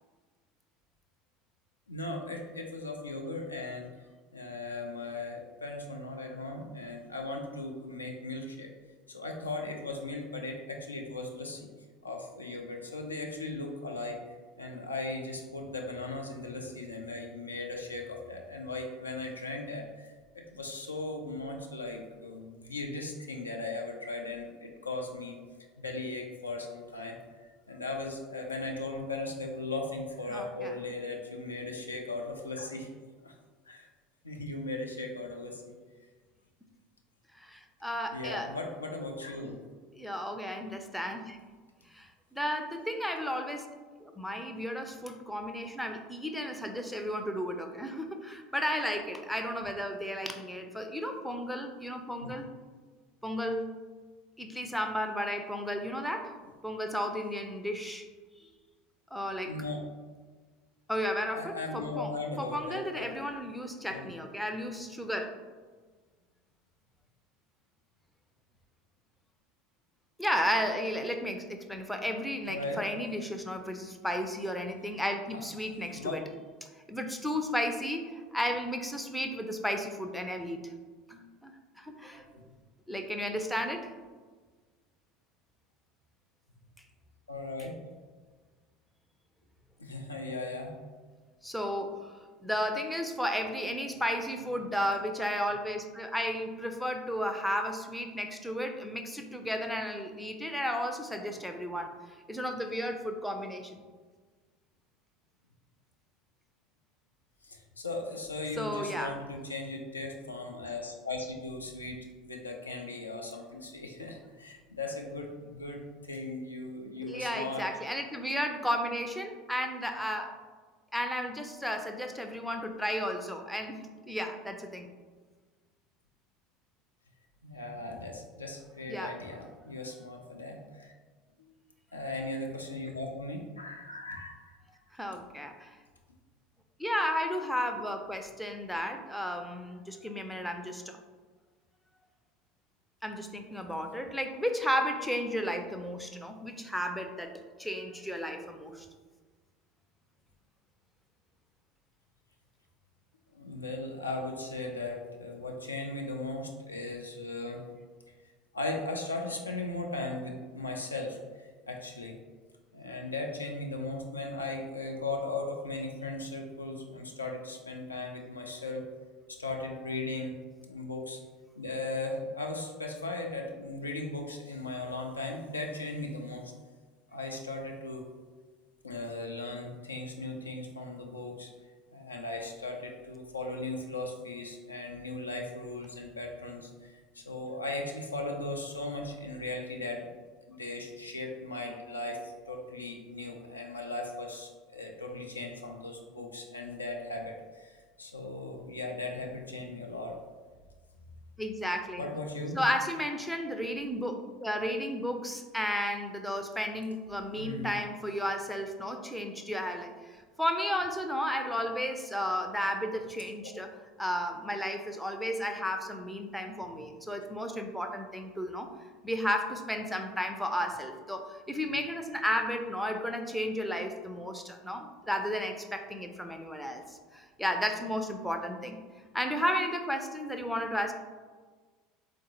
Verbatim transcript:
No, it, it was of yogurt, and uh, my parents were not at home, and I wanted to make milkshake. So I thought it was milk, but it actually it was lassi of yogurt. So they actually look alike, and I just put the bananas in the lassis, and I made a shake of that. And why, when I drank that, it was so much like uh, weirdest thing that I ever tried, and it caused me belly ache for some time. And I was uh, when I told my parents, they were laughing for a whole Okay. day that you made a shake out of lassi. You made a shake out of lassi. Uh, Yeah. yeah, What What about you? yeah, okay, I understand. The the thing I will always my weirdest food combination I will eat and suggest everyone to do it. Okay, but I like it. I don't know whether they're liking it. For you know pongal, you know pongal, pongal, idli sambar, vadai pongal. You know that pongal South Indian dish. Uh, like No, oh, you're aware of I it? have For not pong heard for about pongal, that. that But everyone will use tell chutney. me. Okay, I'll use sugar. Yeah, I'll, let me ex- explain. For every like for Right? any dishes, now if it's spicy or anything, I'll keep sweet next to it. Okay. If it's too spicy, I will mix the sweet with the spicy food and I'll eat. Like, can you understand it? All right. Yeah, yeah. So the thing is, for every any spicy food, uh, which I always pre- I prefer to uh, have a sweet next to it, mix it together and I'll eat it. And I also suggest everyone. It's one of the weird food combination. So, so you So just yeah. want to change your taste from uh, spicy to sweet with the candy or something sweet. That's a good, good thing. You, you were Yeah, smart. exactly. And it's a weird combination. And uh, and I will just uh, suggest everyone to try also. And yeah, that's the thing. Yeah, that's that's a great Yeah. idea. You're smart for that. Uh, any other question you have for me? Okay. Yeah, I do have a question that um just give me a minute. I'm just uh, I'm just thinking about it. Like which habit changed your life the most, you know? Which habit that changed your life the most? Well, I would say that uh, what changed me the most is uh, I I started spending more time with myself, actually, and that changed me the most when I uh, got out of many friend circles and started to spend time with myself. Started reading books. Uh, I was specified that reading books in my alone time that changed me the most. I started to uh, learn things, new things from the books, and I started to follow new philosophies and new life rules and patterns. So I actually followed those so much in reality that they shaped my life totally new, and my life was uh, totally changed from those books and that habit. So yeah, that habit changed me a lot. What Exactly. about you? So as you mentioned, reading book, uh, reading books, and the spending uh, mean Hmm. time for yourself, no, changed your life. For me also, no, I will always uh, the habit that changed uh, my life is always I have some mean time for me. So it's most important thing to you know we have to spend some time for ourselves. So if you make it as an habit, no, it's gonna change your life the most, no, rather than expecting it from anyone else. Yeah, that's the most important thing. And do you have any other questions that you wanted to ask?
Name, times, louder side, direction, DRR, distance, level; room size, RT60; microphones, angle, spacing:
voice 1, 1.9-3.9 4.3-8.7 9.1-11.7 12.0-14.2 14.6-25.4 25.8-32.9 33.2-33.3 33.7-33.9 34.2-35.7 38.1-39.6 52.2-52.3 59.5-59.8 61.3-63.1 63.9-64.1 72.4-72.8 75.3-75.4 75.9-76.2 82.5-82.6 87.3-87.8 89.8-90.7 107.4-117.6 120.2-120.3 127.4-130.9 131.4-131.5 131.9-134.6 153.3-157.6 158.5-162.2 162.7-168.8 169.3-170.3 170.6-171.2 171.6-176.5 177.1-178.1 178.8-181.5 181.9-200.2 202.0-202.6 207.3-207.7, left 2 dB, 85° left, 3 dB, 0.3 m, -38 dB
voice 2, 30.3-30.7 37.4-38.5 39.9-41.4 41.9-43.6 44.0-52.5 53.2-53.7 54.4-56.3 56.6-58.0 59.1-59.5 60.9-62.1 62.4-65.3 70.2-76.2 76.9-80.7 81.1-81.5 81.8-82.3 82.9-83.9 91.4-92.1 92.4-101.9 102.3-103.8 108.6-109.1 117.0-120.3 120.9-123.8 124.1-124.9 128.9-129.1 134.9-135.8 136.8-141.0 143.0-147.3 147.6-148.9 201.4-202.1 202.5-213.7 214.0-218.7 219.0-228.8 229.1-230.9, equal, ahead, 4 dB, 0.4 m, -33 dB
3.7 x 2.5 x 2.8 m, 1.4 s
figure-of-eight pair, 70°, 0 cm